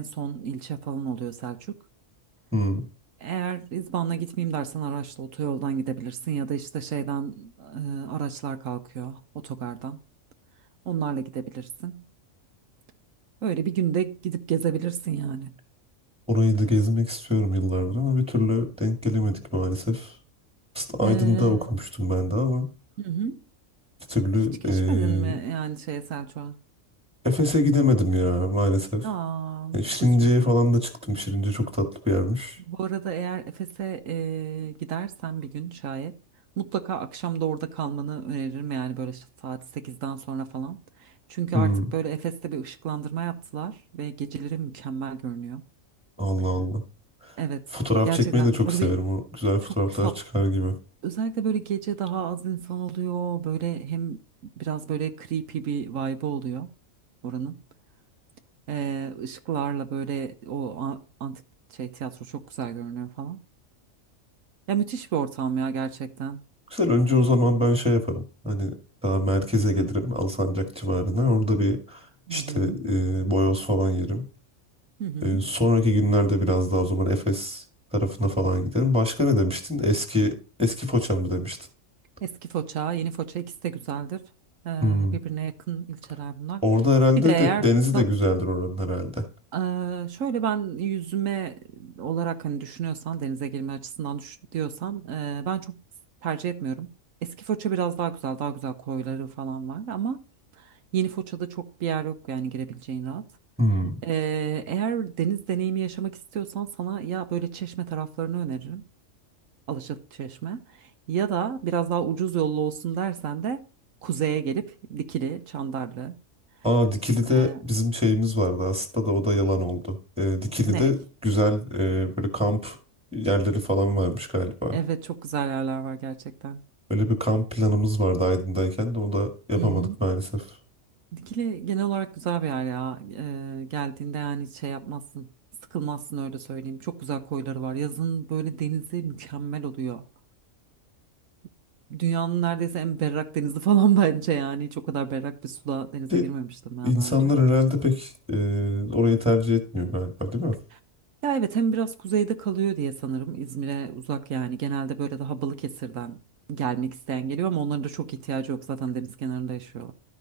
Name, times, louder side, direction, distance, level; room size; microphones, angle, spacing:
voice 1, 0.0-1.8 3.2-10.0 10.9-12.0 13.4-15.5 21.0-21.7 23.0-23.4 24.3-26.6 29.0-30.3 32.7-36.1 36.6-45.6 47.4-47.6 48.0-48.9 50.0-50.2 51.0-54.2 54.6-56.7 57.2-57.6 58.7-61.4 61.7-63.4 64.7-66.4 72.3-72.8 75.0-75.5 82.2-84.3 84.6-86.6 87.2-87.7 87.9-88.2 89.5-95.7 96.2-96.9 97.2-100.2 100.6-103.2 104.0-108.9 109.7-113.6 114.0-116.2 117.3-117.6 120.7-120.9 124.7-126.6 129.5-129.9 131.1-135.3 135.7-140.0 141.9-147.3 151.2-156.2 156.5-159.9, right 8 dB, 80° right, 1.2 m, -29 dB
voice 2, 2.5-2.8 16.3-20.1 20.8-22.7 24.1-25.4 27.2-29.1 29.7-32.6 41.5-41.8 46.2-46.8 47.2-47.4 47.7-50.7 66.7-68.8 69.0-72.1 72.3-74.2 75.2-77.6 77.9-81.6 84.8-85.2 86.6-89.2 103.6-104.0 116.6-122.8 123.1-124.8 126.9-130.5 146.1-146.3 146.8-150.6, left 1 dB, 5° right, 1.8 m, -23 dB
12.0 x 5.4 x 4.0 m
omnidirectional pair, 1.4 m